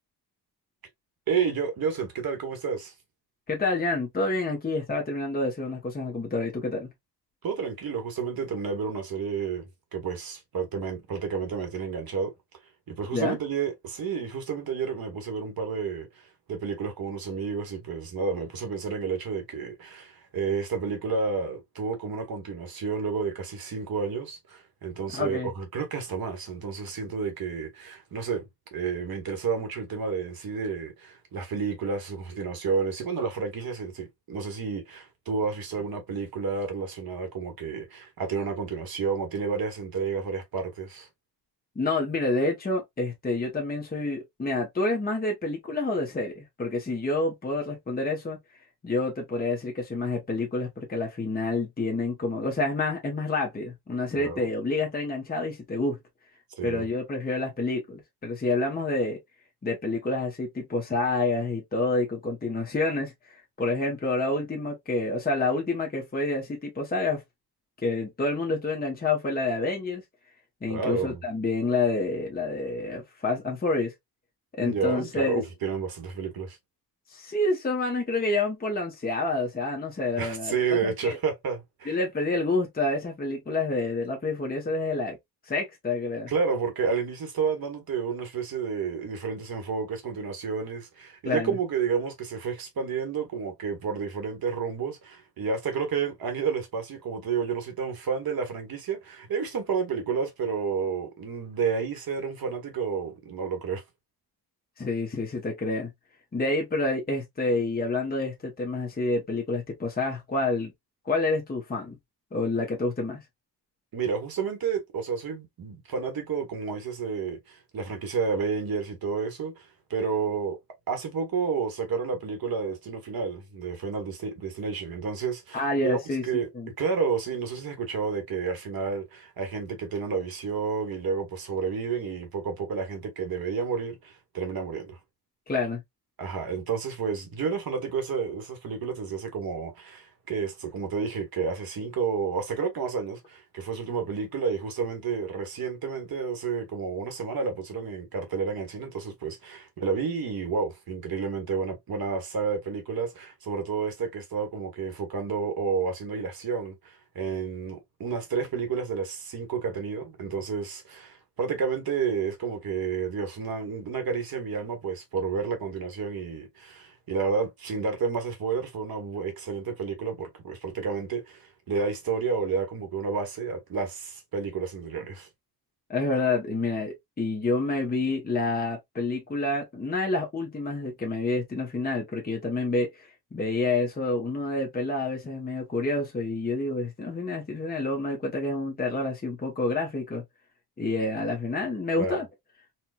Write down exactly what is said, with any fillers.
Hey, yo, Joseph, ¿qué tal? ¿Cómo estás? ¿Qué tal, Jan? ¿Todo bien aquí? Estaba terminando de hacer unas cosas en la computadora. ¿Y tú qué tal? Todo tranquilo, justamente terminé de ver una serie que pues prácticamente, prácticamente me tiene enganchado. Y pues justamente ¿Ya? ayer, sí, justamente ayer me puse a ver un par de, de películas con unos amigos y pues nada, me puse a pensar en el hecho de que eh, esta película tuvo como una continuación luego de casi cinco años. Entonces, o Ok. creo que hasta más. Entonces siento de que, no sé, eh, me interesaba mucho el tema de en sí de las películas, sus continuaciones y bueno, las franquicias en sí. No sé si tú has visto alguna película relacionada como que a tener una continuación o tiene varias entregas, varias partes. No, mire, de hecho, este, yo también soy. Mira, ¿tú eres más de películas o de series? Porque si yo puedo responder eso, yo te podría decir que soy más de películas porque a la final tienen como. O sea, es más, es más rápido. Una serie Claro. te obliga a estar enganchado y si te gusta. Pero Sí. yo prefiero las películas. Pero si hablamos de, de películas así tipo sagas y todo y con continuaciones, por ejemplo, la última que. O sea, la última que fue así tipo saga, que todo el mundo estuvo enganchado fue la de Avengers. E incluso Claro. también la de la de Fast and Furious. Ya, claro, uf, Entonces, tienen bastantes películas. sí, esos manes creo que ya van por la onceava, o sea, no sé, la verdad. Sí, Lo que pasa de es hecho. que yo le perdí el gusto a esas películas de, de Rápido y Furioso desde la sexta, creo. Claro, porque al inicio estaban dándote una especie de diferentes enfoques, continuaciones, y ya Claro. como que digamos que se fue expandiendo como que por diferentes rumbos, y hasta creo que han ido al espacio, y como te digo, yo no soy tan fan de la franquicia, he visto un par de películas, pero mm, de ahí ser un fanático, no lo creo. Sí, sí, sí te creo. De ahí, pero hay- este, y hablando de este temas así de películas tipo sagas, ¿cuál, cuál eres tu fan? ¿O la que te guste más? Mira, justamente, o sea, soy fanático, como dices, de la franquicia de Avengers y todo eso, pero hace poco sacaron la película de Destino Final, de Final Desti- Destination. Entonces, Ah, ya, digamos sí, sí, que, sí. claro, sí, no sé si has escuchado de que al final hay gente que tiene una visión y luego pues sobreviven y poco a poco la gente que debería morir termina muriendo. Claro. Ajá, entonces pues yo era fanático de, esa- de esas películas desde hace como, que esto, como te dije, que hace cinco o hasta creo que más años, que fue su última película y justamente recientemente, hace como una semana la pusieron en cartelera en el cine, entonces pues me la vi y wow, increíblemente buena, buena saga de películas, sobre todo esta que he estado como que enfocando o haciendo hilación en unas tres películas de las cinco que ha tenido, entonces... Prácticamente es como que, Dios, una, una caricia en mi alma, pues, por ver la continuación y, y la verdad, sin darte más spoilers, fue una bu- excelente película porque, pues, prácticamente le da historia o le da como que una base a las películas anteriores. Es verdad, y mira, y yo me vi la película, una de las últimas de que me vi Destino Final, porque yo también ve, veía eso, uno de pelada a veces es medio curioso, y yo digo, Destino Final, Destino Final, luego me doy cuenta que es un terror así un poco gráfico, y eh, a la final me gustó. Claro.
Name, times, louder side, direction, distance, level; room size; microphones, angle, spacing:
voice 1, 1.3-2.9 7.4-12.3 13.0-16.1 16.5-28.4 28.7-41.1 54.2-54.5 56.6-56.9 70.7-71.2 74.6-76.6 80.2-82.0 86.3-103.8 113.9-120.6 120.9-126.5 126.8-135.0 136.2-175.3 192.0-192.2, right 5 dB, 60° right, 1.1 m, -30 dB
voice 2, 3.5-6.9 13.1-13.4 25.1-25.5 41.8-48.4 48.8-56.0 56.6-59.2 59.6-63.1 63.6-67.2 67.8-70.0 70.6-73.9 74.5-75.4 77.1-81.2 81.9-85.2 85.5-86.3 91.3-91.6 104.8-105.9 106.3-110.7 111.0-112.0 112.3-113.2 125.5-126.2 126.5-126.7 135.5-135.8 175.9-190.2 190.8-192.3, left 2 dB, 25° left, 0.8 m, -28 dB
4.3 x 2.2 x 2.2 m
wide cardioid pair, 160°, 40 cm